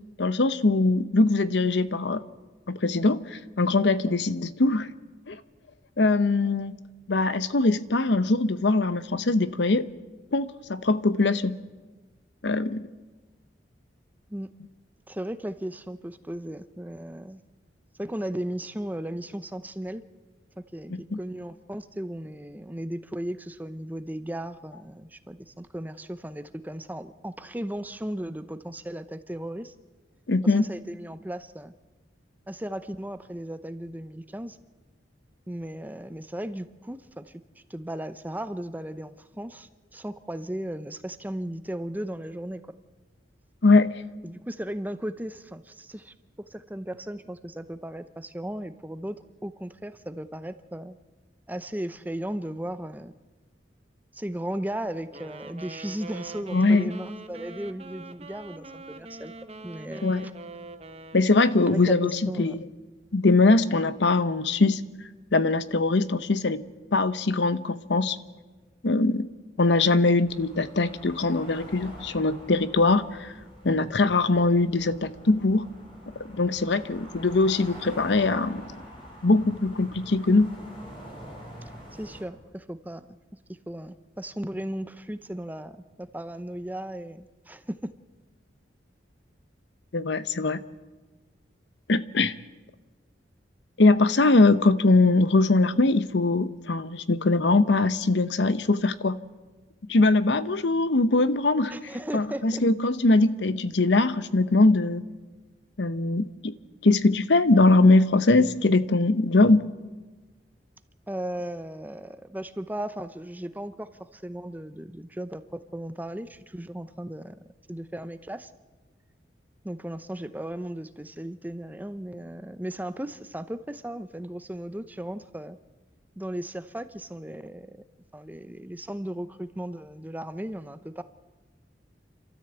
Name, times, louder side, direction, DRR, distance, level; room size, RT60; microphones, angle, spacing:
voice 1, 0.2-2.2 2.7-4.9 5.3-5.4 6.0-6.8 7.1-9.9 10.3-11.6 12.4-12.8 20.9-21.2 30.3-30.7 43.6-43.9 56.5-56.9 60.0-60.3 61.1-62.7 63.1-64.8 65.3-66.6 66.9-68.2 68.8-69.3 69.6-73.3 73.6-75.7 76.2-78.6 79.2-80.6 89.9-90.6 91.9-92.3 93.8-99.2 99.9-101.7 102.1-105.0 105.8-106.5 106.8-109.7, left 3 dB, 75° left, 14 dB, 0.8 m, -22 dB
voice 2, 15.1-17.4 18.0-20.0 20.6-29.7 30.4-31.7 32.5-34.6 35.5-37.4 37.7-42.6 44.2-46.1 46.5-49.2 49.4-51.0 51.5-53.2 54.1-59.3 59.6-60.1 61.6-62.6 81.9-83.2 83.7-87.9 101.7-102.6 111.1-117.3 117.7-118.5 119.6-125.6 126.2-127.8 128.1-131.0, right 1 dB, 10° right, 11 dB, 0.6 m, -36 dB
Wind instrument woodwind instrument, 55.1-62.6, right 3 dB, 35° right, 0.9 m, -44 dB
sound 1, 70.3-82.2, equal, 30° left, 4.6 m, -45 dB
29.5 x 13.5 x 8.0 m, 1.2 s
head